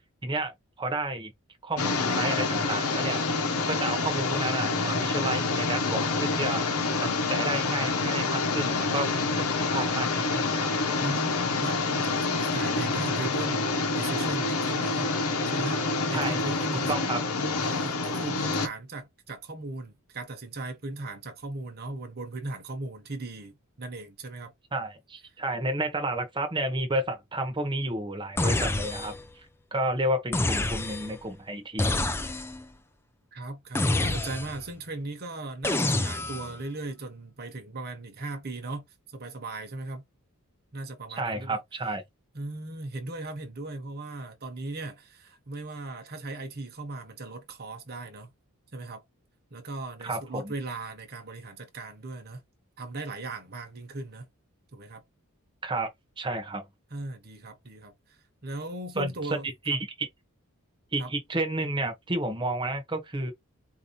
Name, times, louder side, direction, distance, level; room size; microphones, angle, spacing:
voice 1, 0.8-1.3 1.6-3.3 3.7-6.6 7.0-10.7 16.1-16.4 16.7-17.2 24.7-29.2 29.7-32.0 41.1-42.0 50.0-50.5 55.6-55.9 56.2-56.6 58.9-59.4 59.7-60.1 60.9-63.3, right 2 dB, 20° right, 1.0 m, -31 dB
sound 1, 1.8-18.7, left 3 dB, 75° left, 1.0 m, -27 dB
voice 2, 11.0-15.1 15.5-15.8 16.1-16.9 17.6-24.5 33.3-40.1 40.7-41.6 42.3-48.3 48.7-49.0 49.5-52.4 52.8-54.3 54.7-55.0 56.9-57.9 58.4-59.5 61.0-61.1, right 2 dB, 45° right, 1.1 m, -38 dB
sound 2, 28.4-29.3 30.3-31.2 31.8-32.7 33.8-34.7 35.6-36.6, left 2 dB, 10° left, 0.4 m, -27 dB
4.5 x 2.7 x 3.0 m
head